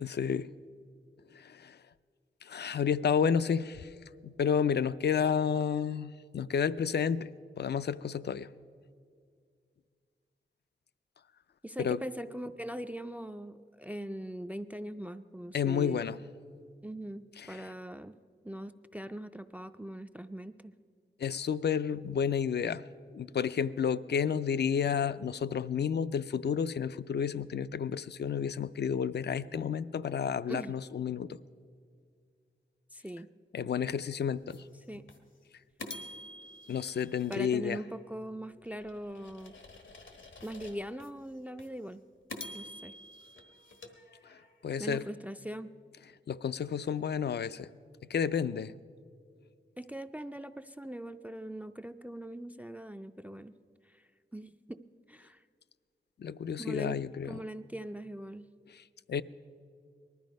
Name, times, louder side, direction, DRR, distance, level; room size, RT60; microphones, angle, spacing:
voice 1, 0.0-0.5 1.3-1.8 2.4-3.9 4.2-7.3 7.6-8.5 11.8-12.0 15.5-16.2 17.4-17.6 21.2-22.8 23.1-31.4 33.5-34.6 36.7-37.8 44.6-45.0 46.3-47.7 48.1-48.7 56.2-57.4 58.7-59.2, left 7 dB, 60° left, 16 dB, 0.4 m, -31 dB
voice 2, 11.6-16.0 16.8-18.2 18.4-20.7 30.5-30.8 32.9-33.3 34.9-35.1 37.3-39.5 40.4-42.0 42.5-42.9 44.8-45.8 49.8-53.5 53.9-54.0 54.3-54.8 55.1-55.4 56.6-58.4, right 1 dB, 10° right, 10 dB, 0.3 m, -41 dB
sound 1, 34.5-34.6 35.1-35.2 35.8-38.1 38.7-41.1 41.6-41.7 42.3-44.7, left 2 dB, 85° left, 1.3 m, -48 dB
19.5 x 12.5 x 5.2 m, 2.1 s
wide cardioid pair, 100°, 19 cm